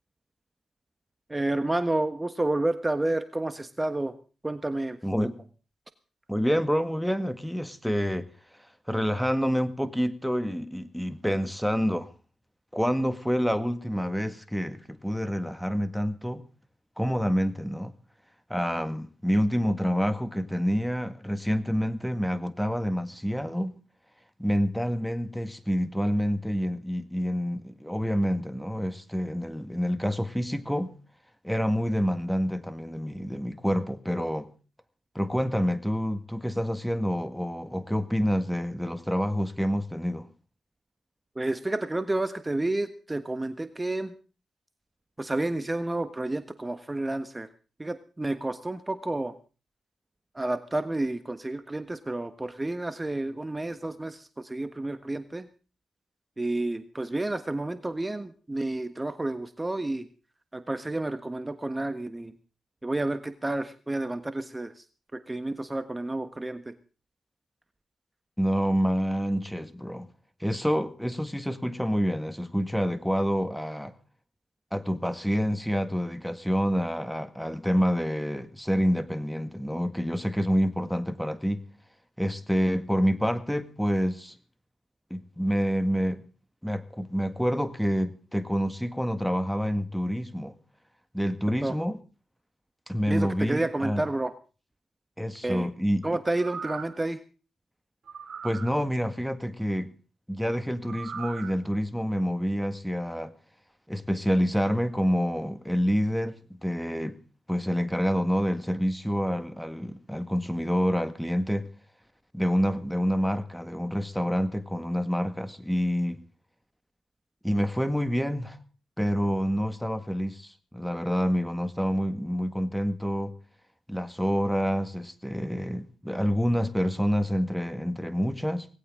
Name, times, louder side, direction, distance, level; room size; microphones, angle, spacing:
voice 1, 1.3-4.1 4.4-5.0 41.3-44.1 45.2-47.5 47.8-49.3 50.3-55.5 56.4-60.1 60.5-62.3 62.8-64.8 65.1-66.7 91.6-91.8 93.1-94.3 95.4-95.7 96.0-97.2, right 2 dB, 20° right, 1.3 m, -30 dB
voice 2, 5.0-5.4 6.3-8.3 8.9-12.1 12.7-16.5 17.0-17.9 18.5-23.8 24.4-31.0 31.4-34.5 35.2-40.3 68.4-70.1 70.4-73.9 74.7-81.6 82.2-84.4 85.1-86.3 86.6-90.6 91.1-92.0 92.9-94.0 95.2-96.1 98.4-99.9 100.3-103.3 103.9-107.2 107.5-111.7 112.3-116.2 117.4-118.6 119.0-123.3 123.9-128.7, equal, ahead, 1.8 m, -27 dB
sound 1, 96.2-97.0 98.1-98.7 100.8-101.5 102.0-102.1, right 6 dB, 65° right, 2.8 m, -39 dB
19.0 x 16.5 x 3.8 m
supercardioid pair, 45°, 0 cm